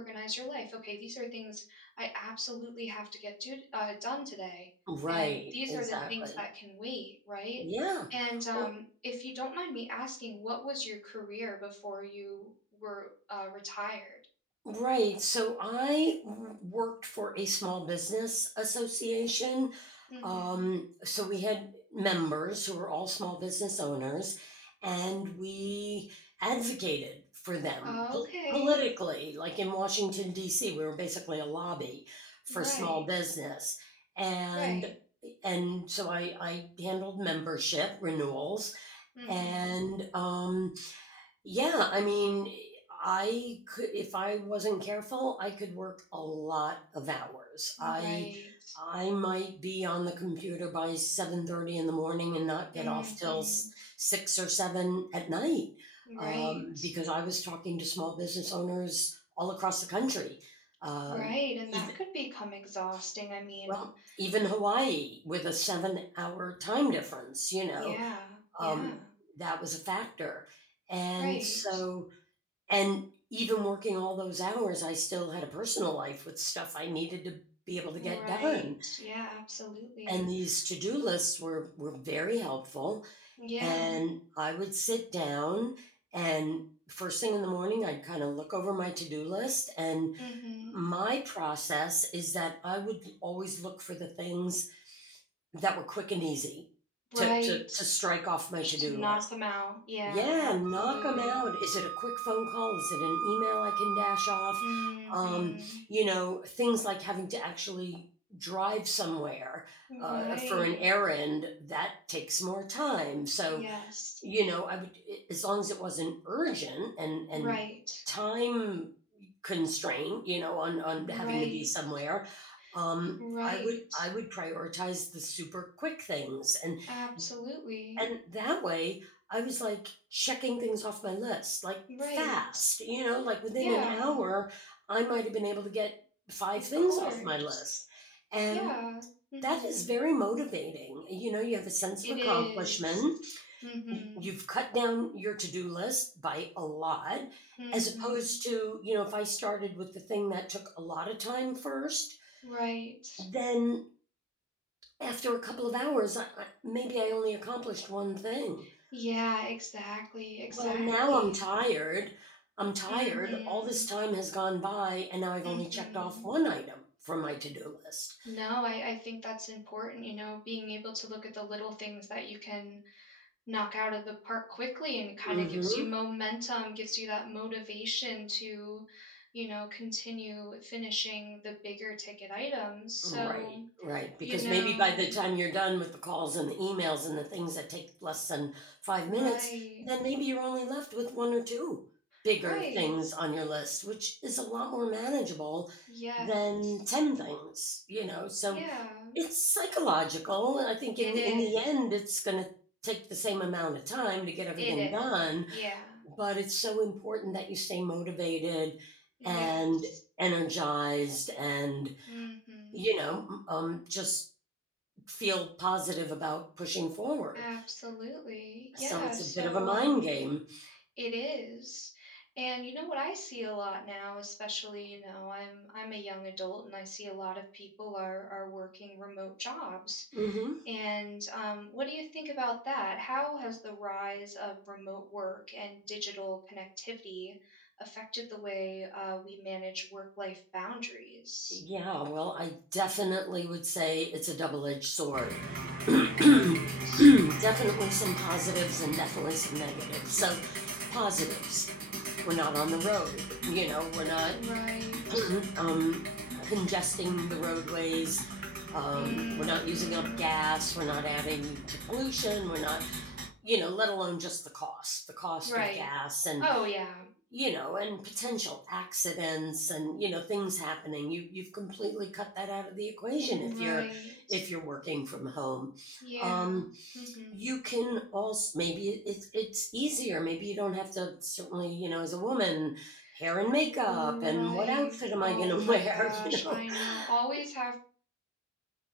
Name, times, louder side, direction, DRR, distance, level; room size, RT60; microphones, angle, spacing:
voice 1, 0.0-4.7 5.1-7.6 8.1-12.5 12.8-14.2 20.1-20.7 27.8-28.7 32.5-33.0 34.5-34.9 39.2-39.8 47.8-48.8 52.7-53.7 56.1-56.9 61.1-61.9 62.1-64.2 67.8-69.1 71.2-71.8 78.0-80.3 83.4-84.0 90.2-90.8 97.1-97.9 98.6-101.5 104.6-105.8 109.9-110.8 113.5-114.2 117.3-118.0 121.1-121.7 122.6-122.8 123.2-124.1 126.9-128.1 131.9-132.6 133.6-134.3 136.5-137.6 138.5-139.1 139.3-139.8 142.0-143.0 143.6-144.3 147.6-148.3 152.4-153.3 158.6-161.4 162.9-163.9 165.4-166.3 168.2-185.2 189.1-189.8 192.1-193.0 195.9-196.7 198.5-199.2 201.0-201.6 204.6-205.2 205.5-206.0 209.2-209.7 212.1-212.8 217.3-220.2 220.6-241.6 245.9-247.1 254.3-255.3 258.9-260.3 265.4-265.9 266.4-267.1 273.2-274.4 276.0-276.7 276.9-277.5 283.0-283.2 283.6-287.8, equal, 5° left, -8 dB, 2.4 m, -38 dB
voice 2, 4.9-6.4 7.6-8.1 8.5-8.7 14.6-28.2 28.5-34.9 35.2-61.3 61.7-61.8 62.9-63.0 63.7-63.9 64.2-68.2 68.5-68.9 69.4-72.0 72.7-73.0 73.3-77.4 77.7-79.1 80.1-86.6 86.9-90.4 90.7-95.2 95.5-96.6 97.1-99.2 100.1-108.0 108.3-113.9 114.2-117.5 118.1-118.9 119.2-123.1 123.4-127.1 128.0-131.8 132.1-135.9 136.3-138.7 139.4-152.5 153.2-153.8 155.0-158.6 160.6-168.4 175.3-175.9 183.0-191.8 192.2-195.9 196.2-198.8 199.1-202.5 202.8-205.8 206.2-209.9 210.2-212.3 212.7-214.2 215.1-217.6 218.7-220.7 230.1-230.6 241.5-246.6 247.0-251.7 252.2-254.6 255.1-256.0 256.3-265.5 265.8-266.4 267.3-287.1, right 1 dB, 15° right, 2 dB, 0.7 m, -33 dB
Wind instrument woodwind instrument, 100.6-105.0, right 10 dB, 80° right, 0.3 m, -34 dB
sound 1, 245.1-263.3, right 3 dB, 40° right, 1.1 m, -39 dB
7.3 x 3.0 x 5.4 m, 0.38 s
head